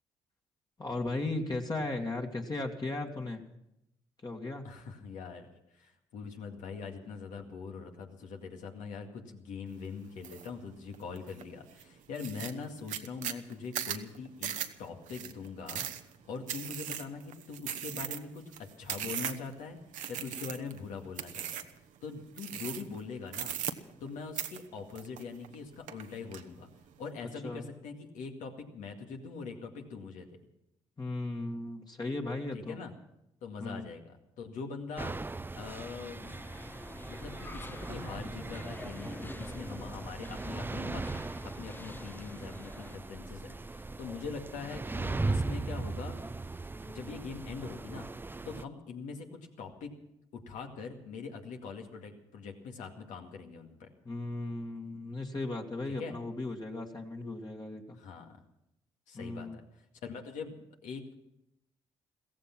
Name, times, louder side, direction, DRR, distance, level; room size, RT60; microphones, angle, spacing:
voice 1, 0.8-3.4 4.2-4.7 27.4-27.7 31.0-32.8 33.6-33.9 54.0-58.0 59.1-59.6, left 2 dB, 30° left, 1 dB, 2.0 m, -36 dB
voice 2, 4.6-14.5 14.8-19.8 20.1-21.7 22.0-23.5 24.0-26.7 27.0-30.4 32.7-32.9 33.4-35.1 35.6-36.4 37.1-46.2 46.8-48.1 48.5-49.9 50.3-53.9 56.0-56.1 57.9-58.4 59.1-59.6 60.0-61.2, left 5 dB, 75° left, 3 dB, 2.1 m, -43 dB
sound 1, 10.2-10.5 10.9-11.4 11.8-11.9 12.1-19.5 19.9-20.8 21.2-21.8 22.4-23.0 23.3-24.1 24.4-25.5 25.9-26.4, right 10 dB, 70° right, 1.0 m, -38 dB
sound 2, 35.0-48.6, right 3 dB, 15° right, 0.5 m, -38 dB
sound 3, 36.2-43.0, left 2 dB, 15° left, 0.8 m, -47 dB
16.0 x 15.0 x 6.0 m, 0.84 s
hypercardioid pair, 55°, 13 cm